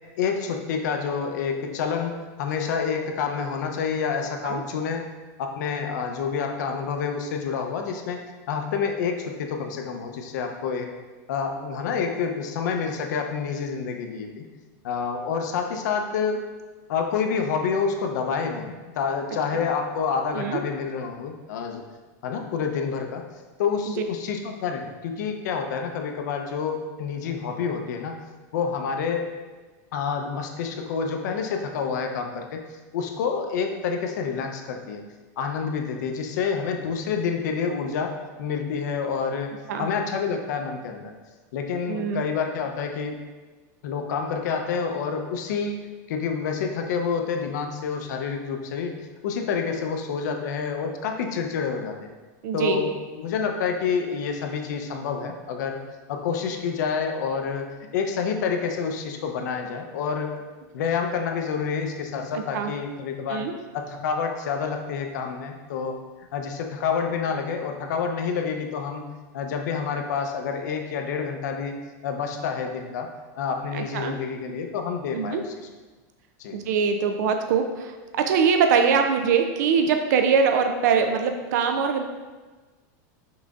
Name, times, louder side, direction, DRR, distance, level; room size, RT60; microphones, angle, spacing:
voice 1, 0.2-5.0 5.4-10.9 11.3-14.5 14.8-16.5 16.9-21.8 22.2-23.2 23.6-28.2 28.5-29.2 29.9-32.6 32.9-35.0 35.4-39.5 39.8-41.1 41.5-43.2 43.8-45.8 46.1-48.9 49.2-52.1 52.5-55.8 56.1-60.3 60.7-63.4 63.7-69.1 69.3-71.7 72.0-75.7 76.4-76.6, left 6 dB, 75° left, 4 dB, 0.6 m, -28 dB
voice 2, 41.9-42.2 52.4-52.8 62.5-62.7 63.3-63.5 73.7-74.1 75.1-75.4 76.5-82.0, right 6 dB, 70° right, 5 dB, 0.4 m, -23 dB
5.5 x 3.8 x 2.4 m, 1.3 s
supercardioid pair, 170°, 10 cm